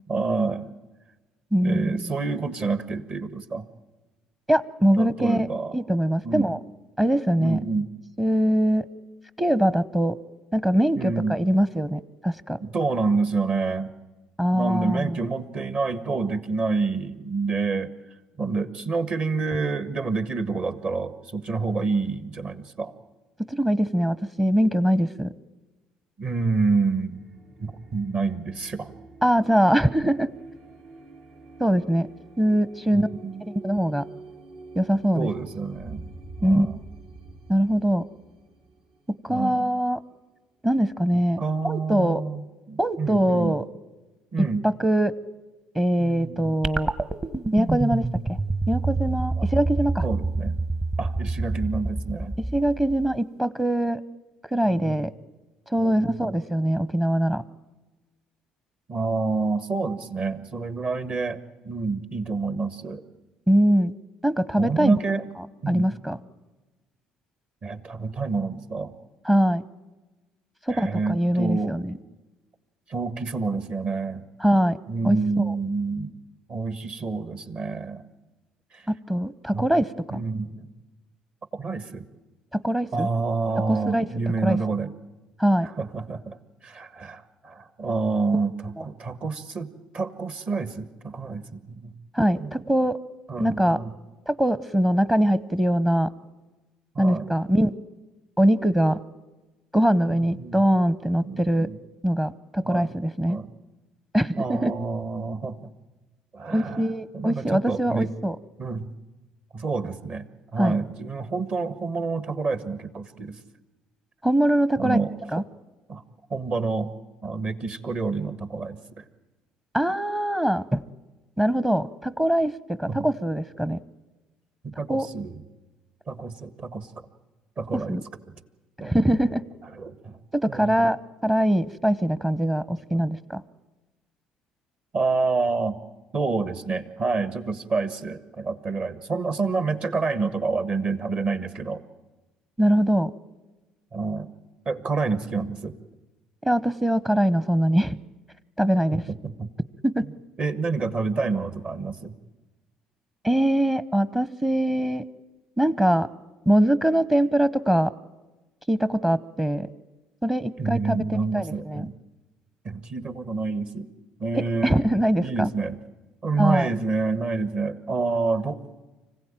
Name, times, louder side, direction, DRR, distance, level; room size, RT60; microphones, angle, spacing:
voice 1, 0.1-0.7 1.6-3.7 5.0-5.7 6.2-6.5 7.4-7.9 11.0-11.4 12.6-13.9 14.5-17.9 18.4-22.9 26.2-27.2 27.6-28.9 32.9-33.4 35.2-36.1 36.4-36.8 39.3-39.7 41.4-42.4 42.7-43.6 44.3-44.6 46.0-46.5 49.4-49.5 50.0-50.6 51.0-52.4 54.6-55.0 55.8-56.3 58.9-63.0 64.6-65.2 65.6-65.9 67.6-68.9 70.7-71.7 72.9-74.2 74.9-76.2 76.5-78.0 78.7-78.8 79.5-79.6 80.1-80.7 81.5-82.0 82.9-84.9 85.8-86.4 86.6-92.0 92.4-92.5 93.3-93.9 97.0-97.3 100.1-100.6 101.3-101.8 102.6-102.9 103.3-103.5 104.4-105.7 106.3-108.1 108.6-108.9 109.5-110.2 110.5-113.4 114.8-115.1 115.9-116.0 116.3-116.9 117.2-119.0 122.9-123.1 124.6-125.4 126.1-126.9 127.6-128.0 128.8-129.2 129.8-130.2 130.5-130.8 132.9-133.0 134.9-135.8 136.1-141.8 143.9-144.3 144.7-145.8 148.9-149.5 150.4-152.2 160.6-161.9 162.7-163.9 164.2-164.8 165.2-165.8 166.2-168.6, right 4 dB, 45° right, 12 dB, 1.6 m, -28 dB
voice 2, 1.5-2.1 4.5-5.5 5.7-6.6 7.0-7.6 8.2-8.9 9.4-10.2 10.5-12.6 14.4-15.2 23.4-25.3 29.2-30.3 31.6-32.1 32.4-33.1 33.4-34.1 34.7-35.3 36.4-36.7 37.5-38.0 39.1-40.0 40.6-42.2 42.8-43.7 44.4-45.1 45.7-46.9 47.5-48.4 48.7-50.1 52.4-54.0 54.5-55.1 55.7-57.4 63.5-63.9 64.2-65.0 65.7-66.2 69.2-69.6 70.7-72.0 74.4-74.8 75.0-75.6 78.9-80.2 82.5-83.1 83.7-84.1 84.4-84.6 85.4-85.7 88.3-88.4 88.8-88.9 92.1-93.0 93.4-93.8 94.3-96.1 97.0-97.7 98.4-99.0 99.7-101.7 102.0-103.4 104.1-104.7 106.5-108.4 110.6-110.8 114.2-115.0 115.3-115.4 119.7-120.8 121.4-123.8 124.9-125.1 127.7-128.0 128.8-129.4 130.3-133.4 142.6-143.1 146.4-148.0 148.6-149.0 149.8-150.1 153.2-155.0 155.6-156.1 156.5-157.9 158.7-159.7 160.2-161.8 164.3-165.5 166.4-166.7, right 1 dB, 10° right, 16 dB, 0.8 m, -22 dB
sound 1, 26.5-40.0, right 3 dB, 75° right, 2.8 m, -46 dB
sound 2, 46.6-53.2, right 3 dB, 25° right, 1.2 m, -27 dB
25.0 x 16.0 x 9.0 m, 1.2 s
hypercardioid pair, 65°, 3 cm